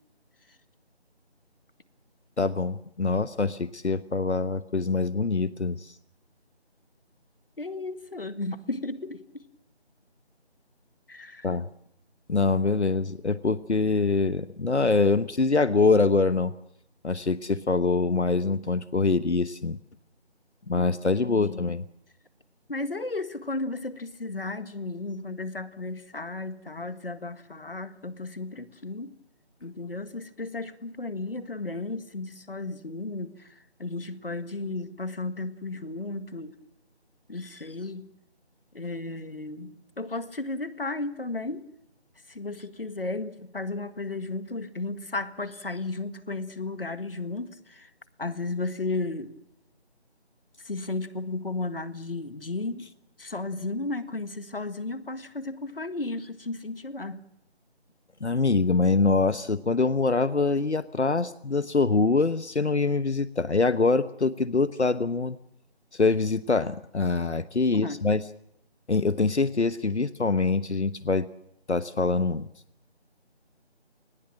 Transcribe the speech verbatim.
Tá bom. Nossa, achei que você ia falar coisas mais bonitas. Que isso? Tá. Não, beleza. É porque. Não, é, eu não preciso ir agora, agora não. Achei que você falou mais num tom de correria, assim. Mas tá de boa também. Mas é isso, quando você precisar de mim, quando precisar conversar e tal, desabafar, eu tô sempre aqui, entendeu? Se você precisar de companhia também, se sentir sozinho, a gente pode passar um tempo junto, não sei. É, eu posso te visitar aí também, se você quiser, a gente faz alguma coisa junto, a gente sabe, pode sair junto, conhecer lugares juntos. Às vezes você se sente um pouco incomodado de, de ir sozinho, né? Conhecer sozinho, eu posso te fazer companhia para te incentivar. Amiga, mas nossa, quando eu morava aí atrás da sua rua, você não ia me visitar. E agora que eu tô aqui do outro lado do mundo, você vai visitar? Ah, que Ah, isso, mas hein, eu tenho certeza que virtualmente a gente vai estar se falando muito.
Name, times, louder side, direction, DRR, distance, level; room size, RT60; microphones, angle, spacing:
voice 1, 2.4-6.0 11.4-11.7 12.3-16.5 17.0-19.8 20.7-21.8 58.2-65.4 65.9-68.2 68.9-71.3 71.7-72.5, left 3 dB, 85° left, 15 dB, 1.1 m, -24 dB
voice 2, 7.6-9.4 11.1-11.5 20.7-21.6 22.7-29.1 29.6-36.6 37.3-38.1 38.7-41.7 42.3-47.9 48.2-49.4 50.6-52.9 53.2-57.2 67.7-68.0, left 2 dB, 55° left, 13 dB, 1.8 m, -34 dB
25.5 x 20.0 x 7.5 m, 0.75 s
figure-of-eight pair, 170°, 33 cm